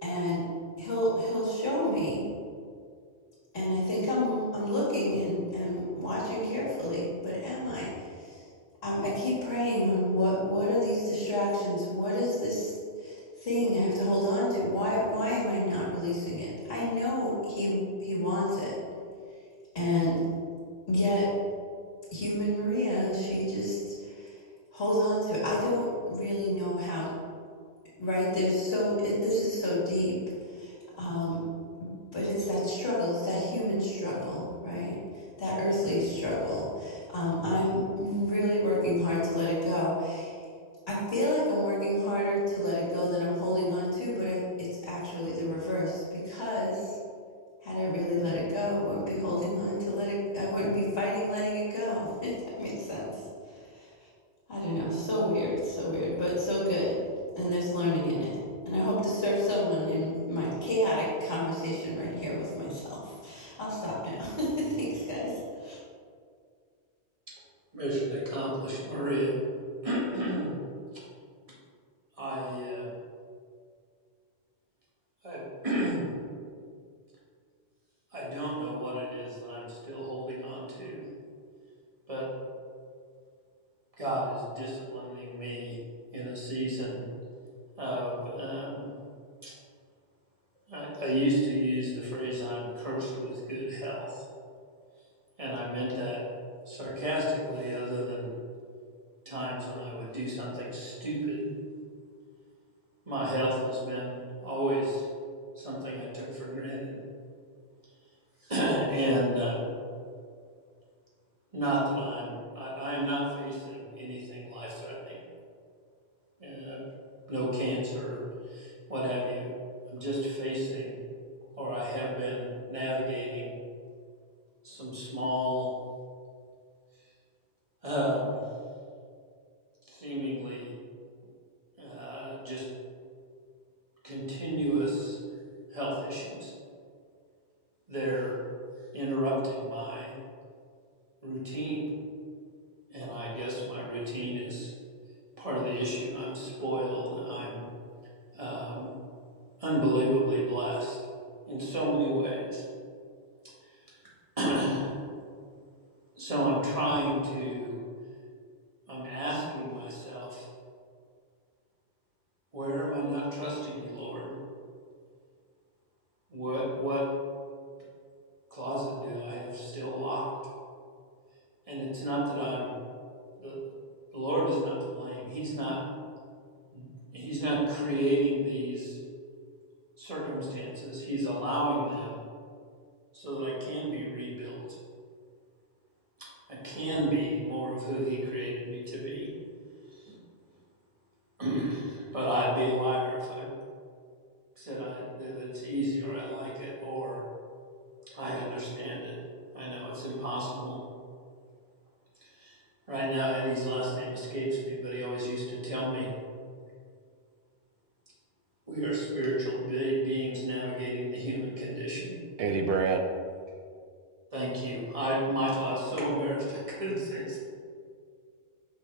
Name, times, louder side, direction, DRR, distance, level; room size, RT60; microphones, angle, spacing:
voice 1, 0.0-0.4 0.8-2.3 3.5-8.5 8.8-18.7 19.7-20.2 20.9-21.3 22.1-24.4 24.7-27.1 28.0-31.4 32.1-40.4 40.9-47.0 47.6-53.9 54.5-57.0 57.4-58.4 58.7-65.8, left 1 dB, 60° left, -10 dB, 2.0 m, -29 dB
voice 2, 67.7-69.4 69.8-70.5 72.2-72.9 75.2-76.1 78.1-81.1 82.1-82.3 84.0-85.8 86.1-87.0 87.8-88.9 89.4-89.5 90.7-94.2 95.4-96.2 96.7-98.3 99.2-101.5 103.0-105.0 105.5-107.0 108.4-109.7 111.5-115.2 116.4-116.8 117.3-118.2 118.5-119.5 119.9-121.0 121.6-123.5 124.6-125.7 127.8-128.4 129.9-130.7 131.8-132.7 134.0-135.2 135.7-136.5 137.9-138.3 138.9-140.1 141.2-141.9 142.9-144.7 145.4-147.7 148.3-148.9 149.6-151.0 151.5-152.6 154.4-154.9 156.2-157.8 158.9-160.5 162.5-164.4 166.3-167.0 168.5-170.3 171.7-172.7 173.4-173.5 174.1-175.8 176.7-179.0 180.0-182.2 183.1-184.8 186.2-189.3 189.9-190.2 191.4-193.5 194.6-197.2 198.1-199.1 199.5-200.8 202.2-202.6 202.9-206.1 208.7-212.2 214.3-217.4, equal, 30° right, -6 dB, 1.6 m, -32 dB
voice 3, 212.4-213.1, right 5 dB, 65° right, 5 dB, 0.7 m, -26 dB
5.9 x 5.5 x 3.4 m, 2.1 s
omnidirectional pair, 1.2 m